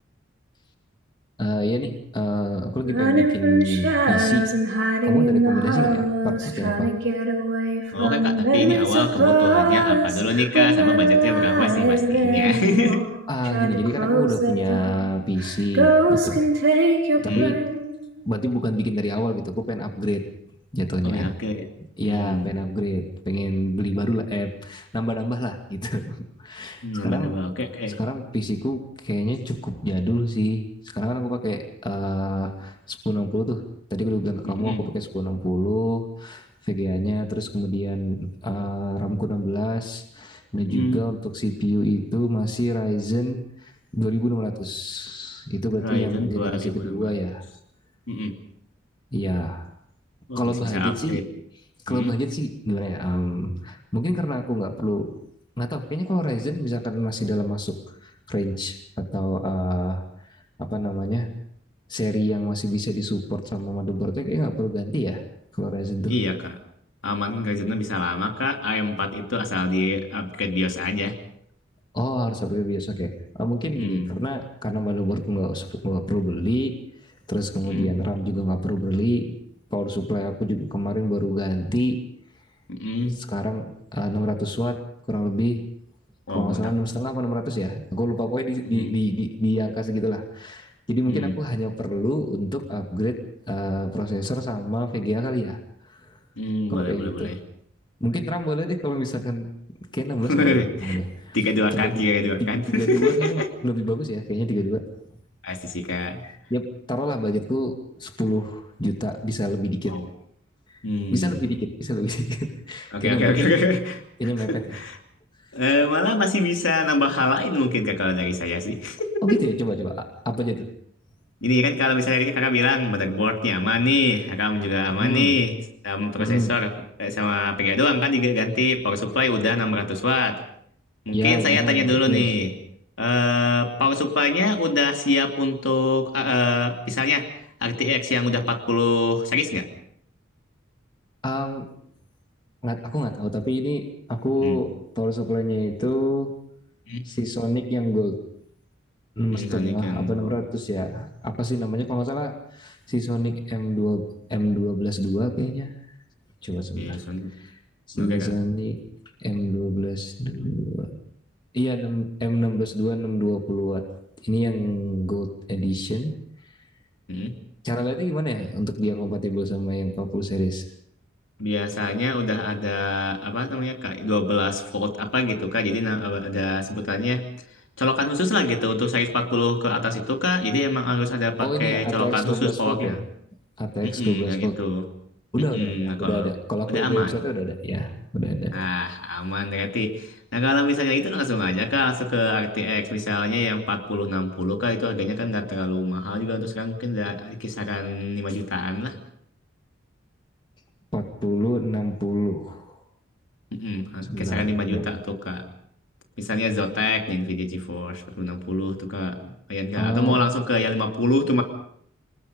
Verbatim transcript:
Eee, iya nih, eee, aku lagi pengen bikin Running from puisi. shadows and Kamu hiding ada in the rekomendasi nggak ya? Part hollows, seperti apa? trying to get away Oke Kak, from tapi di memories awal of kebutuhannya apa us. dulu nih Kak? Sama When budgetnya berapa the nih light pastinya? anymore. Ah, Try gini, to jadi kan aku udah close the punya door. puisi Ghosts gitu. can take your Tapi breath. berarti bukan bikin dari awal gitu, aku pengen upgrade Oh ya, jatuhnya. oke. Iya, pengen Hmm. upgrade, pengen beli baru lah, eh, nambah-nambah lah gitu. Sekarang Nambah-nambah, oke oke. sekarang puisiku kayaknya cukup jadul sih. Sekarang kan aku pakai eh sepuluh enam puluh tuh. Tadi aku udah bilang ke kamu aku Mhm. pakai sepuluh enam puluh V G A-nya, terus kemudian eh, RAM-ku enam belas, dan juga Hmm. untuk C P U itu masih Ryzen dua ribu enam ratus. Itu berarti yang Ryzen generasi kedua ya. dua ribu enam ratus. Mhm. Iya. Oh, Kalau masih bisa budget sih, upgrade. kalau Mhm. budget sih gimana ya? Em, mungkin karena aku nggak perlu, nggak tahu. Kayaknya kalau Ryzen misalkan masih dalam masuk range atau eh, apa namanya, seri yang masih bisa disupport sama motherboardnya, kayaknya nggak perlu ganti ya kalau Ryzen tuh. Iya Kak, aman Ryzennya bisa lama Kak. A M empat itu asal di upgrade BIOS aja. Oh, harus upgrade BIOS, oke. Eh, mungkin gini, Hmm. karena karena motherboardku nggak usah- nggak perlu beli, terus kemudian Hmm. RAM juga nggak perlu beli, power supply aku juga kemarin baru ganti. Mhm. Sekarang eh, enam ratus watt kurang lebih, kalau Oh, nggak salah mantap. enam setengah apa enam ratus ya, aku lupa, pokoknya di di Hmm. di, di, di angka segitulah. Jadi mungkin aku Hmm. hanya perlu untuk upgrade eh, prosesor sama V G A kali ya, Hmm, kalau boleh kayak boleh gitu. boleh. Mungkin RAM boleh deh kalau misalkan kayak enam belas boleh deh. boleh. Tiga dua kan, tiga dua kan. tiga dua kayaknya lebih bagus ya, kayaknya tiga dua. Pasti sih Kak. Yap, taruhlah budgetku sepuluh juta, bisa lebih dikit. Oh. Bisa lebih Hmm. dikit, bisa lebih dikit. Oke Kayaknya oke oke mepet, oke. kayaknya mepet. Eh, malah masih bisa nambah hal lain mungkin Kak kalau dari saya sih. Oh gitu ya, coba coba. A- Apa aja tuh? Jadi kan kalau misalnya tadi Kakak bilang motherboardnya aman nih, RAM juga aman nih, Hmm, sama prosesor hmm. eh, sama V G A doang kan juga ganti, power supply udah enam ratus watt. Ya, Mungkin saya tanya dulu oke. nih, eh power supply-nya udah siap untuk eh, eh, misalnya R T X yang udah empat puluh series nggak? Um, nggak, aku nggak tahu, tapi ini aku Hmm. power supply-nya itu Hmm. Seasonic yang gold enam Seasonic setengah yang apa enam ratus ya, apa sih namanya kalau nggak salah, Seasonic M dua M dua belas dua kayaknya. Coba sebentar. Seasonic. Oke Kak. Seasonic M dua belas dua. Iya, M enam belas dua enam dua puluh watt. Ini yang gold edition. Hmm. Cara lihatnya gimana ya untuk dia kompatibel sama yang empat puluh series? Biasanya udah ada apa namanya Kak, dua belas volt apa gitu Kak. Jadi na- ada sebutannya colokan khusus lah gitu untuk size empat puluh ke atas itu Kak. Jadi emang harus ada Oh, ini pakai colokan A T X khusus dua belas volt ya? powernya. A T X dua Mm-mm, belas kayak volt. gitu. Udah, udah, Mm-mm. Nah udah kalau ada. Kalau aku udah lihat di aman. website udah ada, ya, udah ada. Ah, aman berarti. Nah kalau misalnya itu langsung aja Kak, langsung ke R T X misalnya yang empat puluh enam puluh Kak, itu harganya kan nggak terlalu mahal juga untuk sekarang, mungkin udah kisaran lima jutaan lah. empat puluh enam puluh. Mm-mm, Sebentar. kisaran lima juta tuh Kak. Misalnya Zotac, Nvidia GeForce empat puluh enam puluh tuh Kak. Lumayan Kak. Atau mau Oh, langsung ke yang lima puluh tuh Mak.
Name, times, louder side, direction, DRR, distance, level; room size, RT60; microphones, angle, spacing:
voice 1, 1.4-4.5 5.0-6.9 13.3-16.4 17.2-17.6 18.3-20.2 20.7-21.3 22.0-27.4 28.0-33.6 33.9-47.4 49.1-49.7 50.3-51.2 51.9-55.1 55.6-57.8 58.0-60.3 60.6-61.3 61.9-65.2 65.5-66.2 71.9-76.7 77.3-79.3 79.7-82.0 83.2-84.8 85.1-85.6 86.3-93.2 93.5-95.6 95.9-96.1 96.7-97.3 98.0-99.5 99.9-101.4 101.7-102.1 102.4-104.8 106.2-107.7 108.0-110.0 111.1-113.4 114.2-114.8 119.2-120.7 124.9-125.3 126.2-126.5 131.1-132.3 141.2-141.7 142.6-146.3 147.0-148.2 149.2-155.7 156.4-157.0 157.4-157.6 157.9-158.8 159.2-161.0 161.5-163.8 164.2-166.1 167.6-170.6 181.4-183.0 183.6-184.6 185.3-188.5 200.9-202.8 204.0-204.9 209.8-210.2, equal, 25° left, 4 dB, 2.4 m, -26 dB
Female singing, 2.8-13.2 13.4-15.1 15.4-18.1, right 2 dB, 70° right, 5.2 m, -21 dB
voice 2, 7.9-13.0 17.2-17.5 21.0-21.7 22.0-22.6 26.8-28.0 34.4-34.9 40.7-41.0 45.8-47.1 48.1-48.3 50.3-51.2 51.9-52.1 66.1-66.5 67.0-71.1 73.7-74.2 77.6-77.9 82.7-83.2 86.3-86.7 88.7-88.9 91.1-91.3 96.4-97.3 100.3-101.0 101.3-103.5 105.4-106.2 109.9-110.0 110.8-111.6 112.9-114.0 114.5-115.0 115.5-119.0 119.3-119.4 121.4-125.5 125.8-126.7 127.0-130.4 131.1-132.5 133.0-137.3 137.6-139.6 144.4-144.6 146.9-147.1 149.3-150.4 156.8-157.3 157.9-158.3 167.1-167.4 171.4-177.3 177.8-183.0 183.8-184.8 185.5-186.3 186.7-187.2 188.5-199.0 203.5-205.5 206.2-211.4, left 2 dB, 80° left, 4 dB, 2.8 m, -24 dB
27.5 x 20.0 x 5.3 m, 0.66 s
head